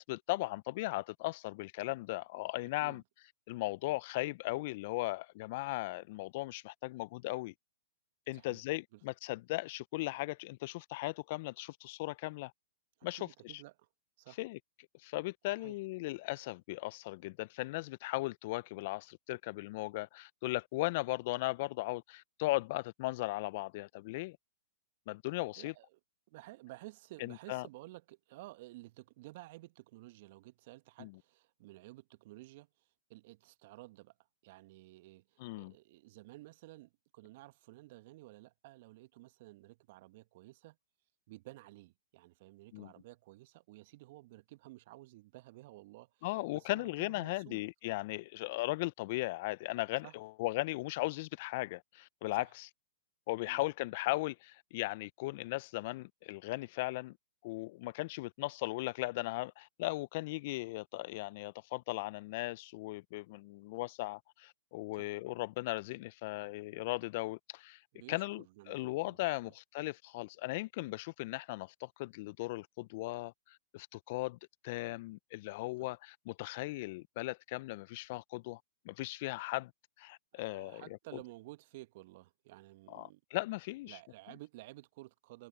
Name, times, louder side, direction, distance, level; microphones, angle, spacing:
voice 1, 0.0-3.0 3.5-7.5 8.3-12.5 13.0-13.5 14.4-14.6 15.0-24.4 25.1-25.7 27.2-27.7 31.0-31.1 35.4-35.7 42.7-42.9 46.2-52.7 53.3-57.2 57.4-67.8 68.1-74.4 74.6-78.6 78.8-79.7 80.0-81.0 82.9-84.0, left 20 dB, 45° left, 0.8 m, -37 dB
voice 2, 2.6-3.0 8.3-8.6 8.9-9.0 13.1-13.9 14.2-14.4 15.6-15.7 25.5-26.0 26.3-34.1 34.4-40.8 41.3-46.3 46.5-47.7 50.0-50.2 52.3-52.5 53.5-53.6 65.0-65.1 67.9-69.5 75.8-75.9 80.3-83.2 83.9-85.5, right 19 dB, 50° right, 1.6 m, -53 dB
figure-of-eight pair, 115°, 0 cm